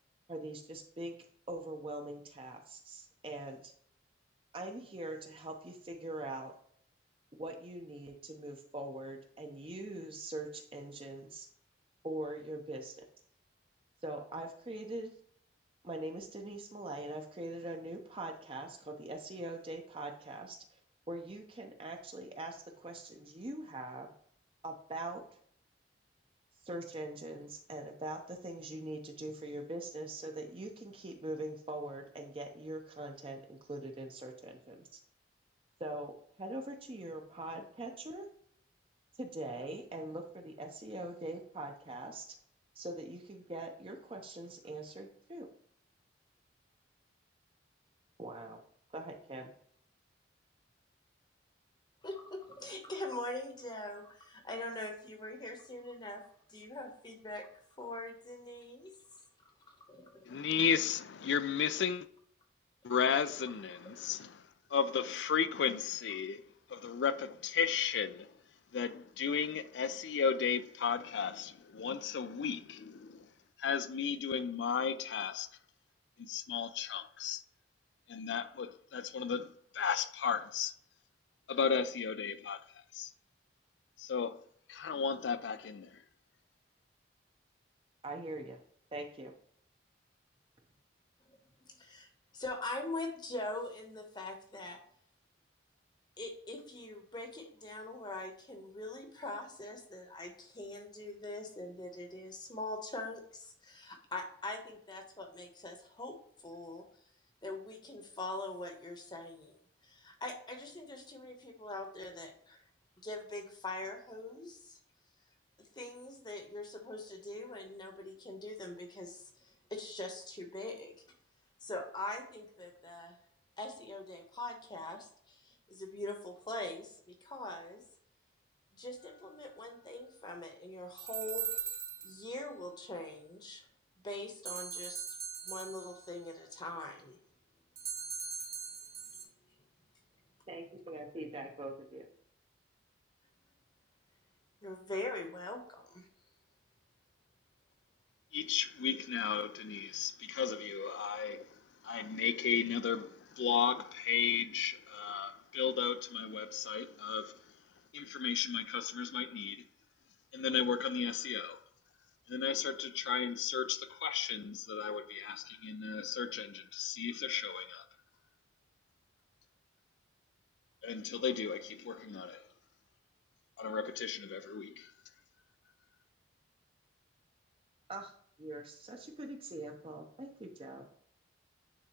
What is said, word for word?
are these just big, overwhelming tasks. And I'm here to help you figure out what you need to move forward and use search engines for your business. So I've created, my name is Denise Millay, and I've created a new podcast called the S E O Day Podcast, where you can actually ask the questions you have about search engines and about the things you need to do for your business so that you can keep moving forward and get your content included in search engines. So head over to your podcatcher today and look for the S E O Day Podcast so that you can get your questions answered too. Wow. Go ahead, Kim. Good morning, Joe. I don't know if you were here soon enough. Do you have feedback for Denise? Denise, you're missing resonance of the frequency, of the repetition that doing S E O Day Podcast once a week has me doing my task in small chunks. And that what that's one of the best parts about S E O Day Podcasts. So kind of want that back in there. I hear you. Thank you. So I'm with Joe in the fact that it, if you break it down where I can really process that I can do this and that it is small chunks, I, I think that's what makes us hopeful that we can follow what you're saying. I, I just think there's too many people out there that give big fire hose things that you're supposed to do and nobody can do them because it's just too big. So I think that the S E O Day Podcast is a beautiful place because just implement one thing from it and your whole year will change based on just one little thing at a time. Thank you for that feedback, both of you. You're very welcome. Each week now, Denise, because of you, I I make another blog page, uh, build out to my website of information my customers might need, and then I work on the S E O. And then I start to try and search the questions that I would be asking in the search engine to see if they're showing up. And until they do, I keep working on it on a repetition of every week. Oh, you're such a good example. Thank you, Joe.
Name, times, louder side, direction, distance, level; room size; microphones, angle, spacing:
voice 1, 0.3-1.2 1.5-3.7 4.5-6.5 7.3-11.5 12.0-13.0 14.0-15.1 15.8-20.6 21.1-24.1 24.6-25.2 26.6-35.0 35.8-36.1 36.4-38.3 39.2-42.4 42.8-45.5 48.2-48.6 48.9-49.5 88.0-88.6 88.9-89.3 140.5-142.1 177.9-178.1 178.4-180.9, right 1 dB, 30° right, 0.7 m, -43 dB
voice 2, 52.0-56.2 56.5-57.5 57.8-58.9 59.4-59.5 59.9-60.3 63.8-64.1 91.3-91.4 91.7-92.1 92.3-94.8 96.2-106.8 107.4-109.6 109.8-112.6 113.0-114.8 115.7-121.0 121.6-123.2 123.6-127.8 128.7-131.5 132.0-133.7 134.0-135.0 135.4-137.2 144.6-146.1, left 2 dB, 25° left, 0.9 m, -43 dB
voice 3, 60.3-62.1 62.8-66.4 66.7-68.3 68.7-73.3 73.6-75.5 76.2-77.4 78.1-80.7 81.5-82.6 82.9-83.1 84.0-84.4 84.7-86.0 148.3-151.5 151.8-157.4 157.9-159.6 160.3-161.6 162.3-167.9 170.8-172.4 173.6-174.9, left 7 dB, 75° left, 0.4 m, -34 dB
sound 1, 131.0-132.3 134.4-136.1 137.8-139.2, right 7 dB, 55° right, 1.5 m, -40 dB
9.8 x 3.5 x 2.9 m
head